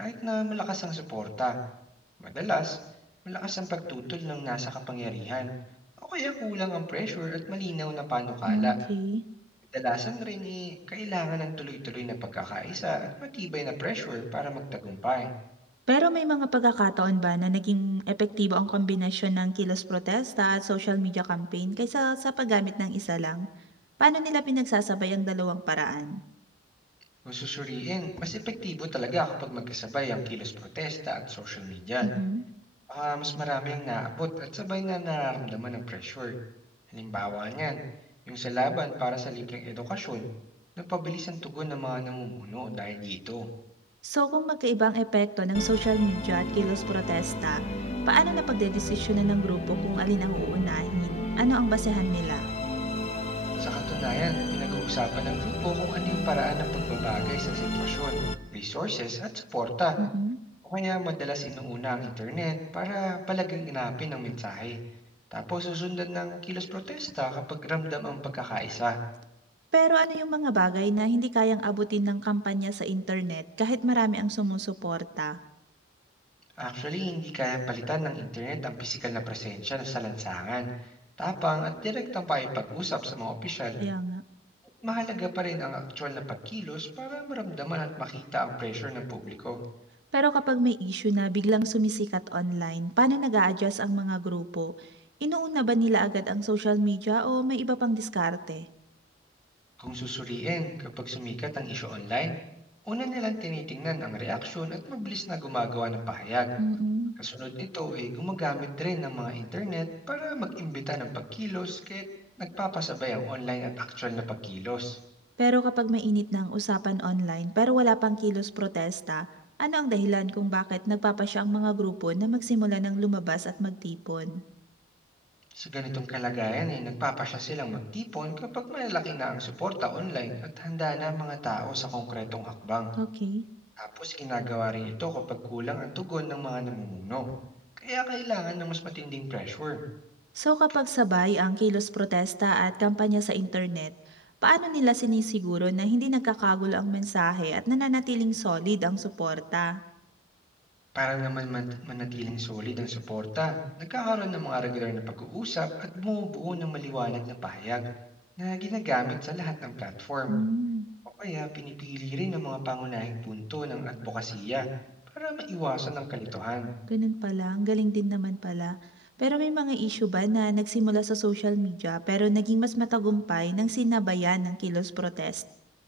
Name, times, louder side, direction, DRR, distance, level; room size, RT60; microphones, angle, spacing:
voice 1, 0.0-1.6 2.2-2.8 3.2-5.5 6.1-8.7 9.7-15.3 27.2-32.1 32.9-36.3 36.9-37.8 38.3-40.3 40.8-43.5 53.6-58.2 58.5-60.0 60.6-64.8 65.3-69.0 76.6-83.8 84.8-89.6 99.8-102.3 102.8-106.5 107.2-112.0 112.4-115.0 125.5-132.9 133.8-137.3 137.8-139.8 150.9-157.8 158.4-160.3 161.2-164.7 165.1-166.7, equal, 5° left, 2 dB, 5.0 m, -33 dB
voice 2, 8.4-9.2 15.9-23.5 24.0-26.2 32.0-32.4 44.0-47.6 48.1-52.5 60.0-60.4 69.7-75.4 83.8-84.2 90.1-94.9 95.2-98.7 106.6-107.1 115.4-119.3 119.6-124.4 133.0-133.4 140.3-143.9 144.4-149.8 160.2-160.8 166.9-168.8 169.2-175.5, right 2 dB, 65° right, 9 dB, 1.4 m, -26 dB
Musical instrument, 45.5-58.3, left 1 dB, 35° left, 1.3 m, -32 dB
27.0 x 24.0 x 4.7 m, 0.81 s
head